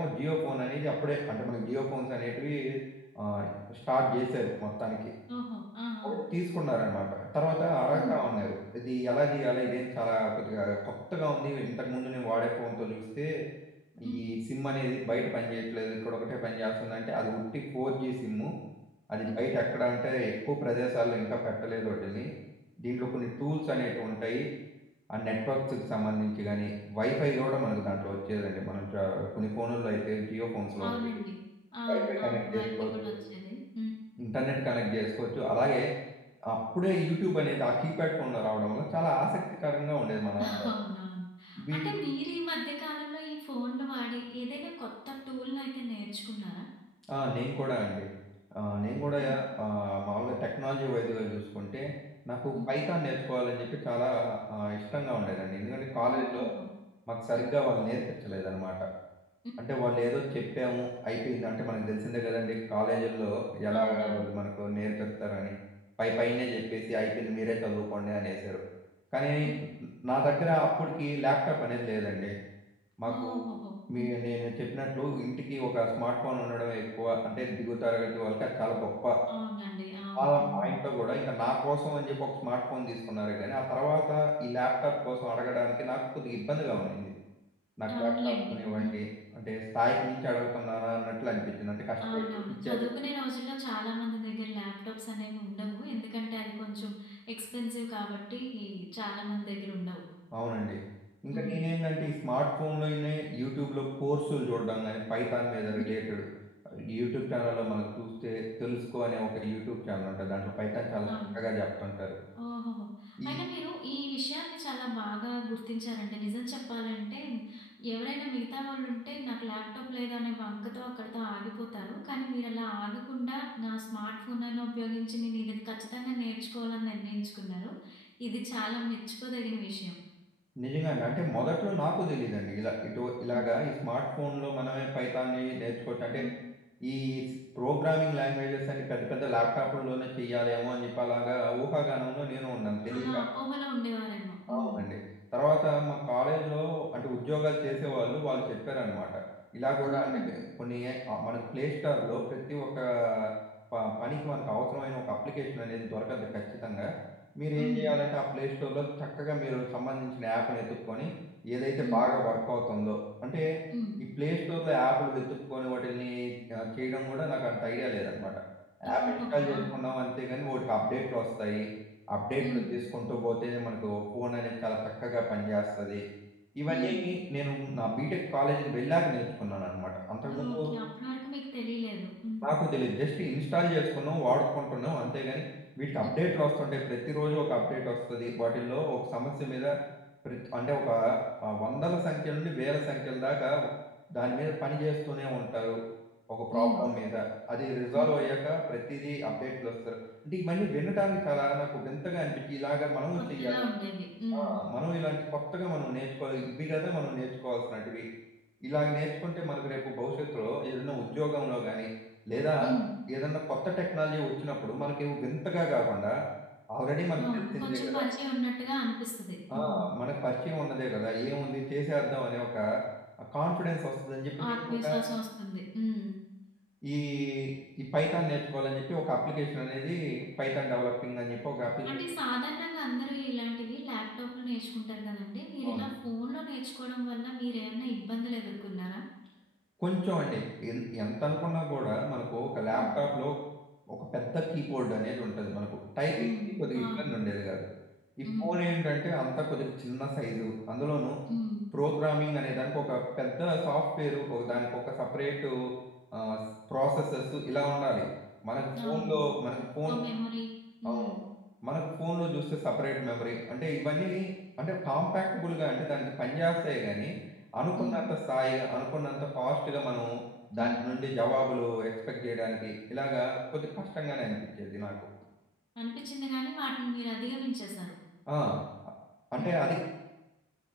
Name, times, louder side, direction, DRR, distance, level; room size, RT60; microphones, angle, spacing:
voice 1, 0.0-2.8 3.2-5.0 6.0-8.5 8.7-13.4 14.0-18.6 19.1-22.3 22.8-24.5 25.1-30.9 31.9-33.2 34.2-35.9 36.4-40.7 41.6-41.9 47.1-48.1 48.5-51.9 52.3-56.5 57.1-58.9 59.6-64.9 65.2-65.5 66.0-68.6 69.1-69.5 70.0-72.4 73.0-73.4 73.9-79.2 80.1-87.1 87.8-89.1 89.3-92.9 100.3-100.8 101.2-106.2 106.7-111.1 111.3-112.1 113.2-113.4 130.6-136.2 136.8-137.2 137.6-143.2 144.5-145.0 145.3-149.2 149.5-153.3 153.7-156.9 157.4-161.1 161.4-163.6 164.2-165.2 165.5-168.3 168.8-171.7 172.1-176.0 176.5-180.7 182.4-185.4 185.8-189.8 190.2-193.7 194.1-195.8 196.3-200.0 200.2-203.7 204.3-208.0 208.6-211.9 212.3-212.7 213.1-216.3 216.7-218.0 219.5-222.8 223.3-225.0 226.8-231.9 235.6-235.8 239.8-243.3 243.9-246.3 246.6-247.7 248.2-251.2 251.7-255.7 256.1-256.4 256.7-258.0 258.4-260.0 260.8-261.1 261.6-264.3 264.6-267.2 267.5-270.2 270.5-274.9 278.3-278.6 279.3-279.8, equal, ahead, -7 dB, 1.9 m, -32 dB
voice 2, 5.3-6.2 7.9-8.2 14.0-14.1 30.8-31.4 31.7-33.9 40.4-46.7 49.2-49.4 52.5-52.6 56.0-56.7 57.3-57.4 63.7-64.3 65.0-65.1 73.1-74.1 79.3-80.8 87.9-88.9 92.0-100.0 101.3-101.6 111.1-111.3 112.3-129.9 133.3-133.4 136.2-136.3 142.9-144.8 149.8-150.3 157.5-157.9 161.8-162.1 163.7-163.9 168.8-169.7 172.4-172.7 176.7-177.1 180.3-182.5 196.5-196.8 197.9-198.1 203.2-204.6 212.6-212.9 217.2-219.9 224.4-226.2 231.8-239.0 242.7-243.0 246.2-247.1 248.2-248.6 251.3-251.7 258.7-259.2 259.8-260.5 260.8-261.2 267.8-268.0 270.5-270.8 275.8-278.0 279.4-279.5, equal, 20° left, -3 dB, 2.7 m, -36 dB
11.5 x 11.0 x 4.1 m, 0.92 s
head